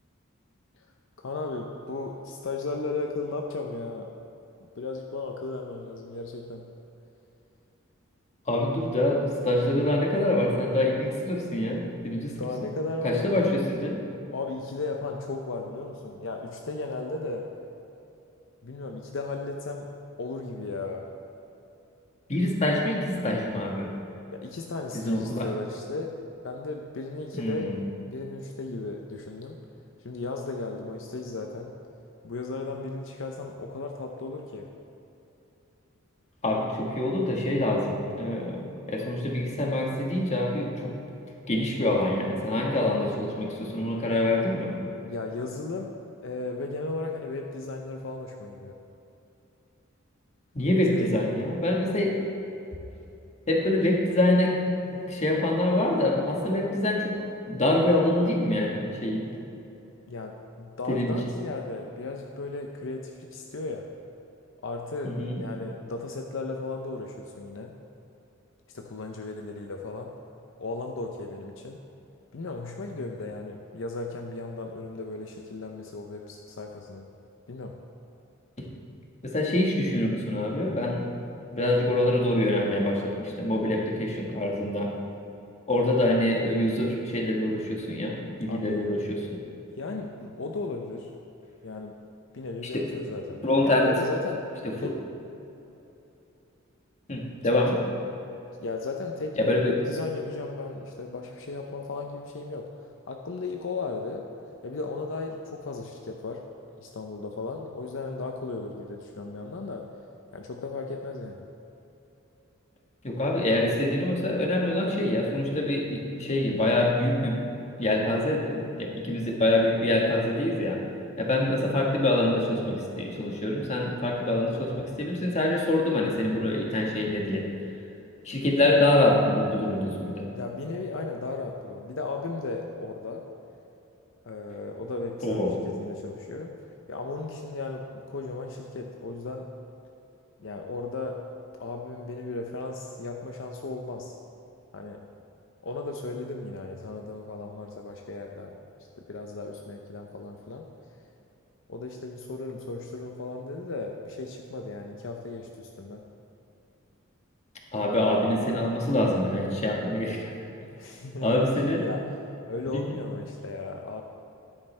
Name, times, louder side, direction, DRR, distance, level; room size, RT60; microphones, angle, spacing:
voice 1, 1.2-4.1 4.8-6.7 12.2-13.6 14.3-17.5 18.6-19.9 20.2-21.1 24.3-26.2 26.4-27.8 28.0-29.6 30.0-31.7 32.2-34.7 45.0-48.8 50.9-51.1 60.1-63.9 64.6-67.7 68.7-70.1 70.6-71.8 72.3-77.1 77.5-77.8 88.5-88.9 89.8-91.1 91.6-92.0 92.3-94.5 94.8-95.0 97.5-97.9 98.6-104.3 104.6-106.4 106.8-109.9 110.3-111.4 128.6-128.8 130.3-133.2 134.2-136.6 136.9-139.5 140.4-141.2 141.6-144.1 144.7-145.1 145.6-148.6 149.0-150.6 151.7-156.0 160.6-161.4 161.8-162.0 162.5-164.0, left 3 dB, 65° left, 2 dB, 0.6 m, -35 dB
voice 2, 8.5-12.4 13.0-14.0 22.3-23.9 25.0-25.5 27.3-27.8 36.4-38.6 38.9-40.9 41.5-44.7 50.5-52.2 53.5-54.6 54.9-57.1 57.5-59.3 60.9-61.1 65.0-65.4 78.6-78.7 79.2-81.0 81.5-84.9 85.7-89.4 92.7-92.8 93.4-93.9 94.6-94.9 97.1-97.8 99.4-99.7 113.0-120.8 121.2-127.4 128.2-130.3 135.2-135.6 157.7-160.3 161.2-161.8 162.7-162.9, left 1 dB, 35° left, -1 dB, 1.4 m, -25 dB
12.5 x 10.5 x 3.3 m, 2.9 s
head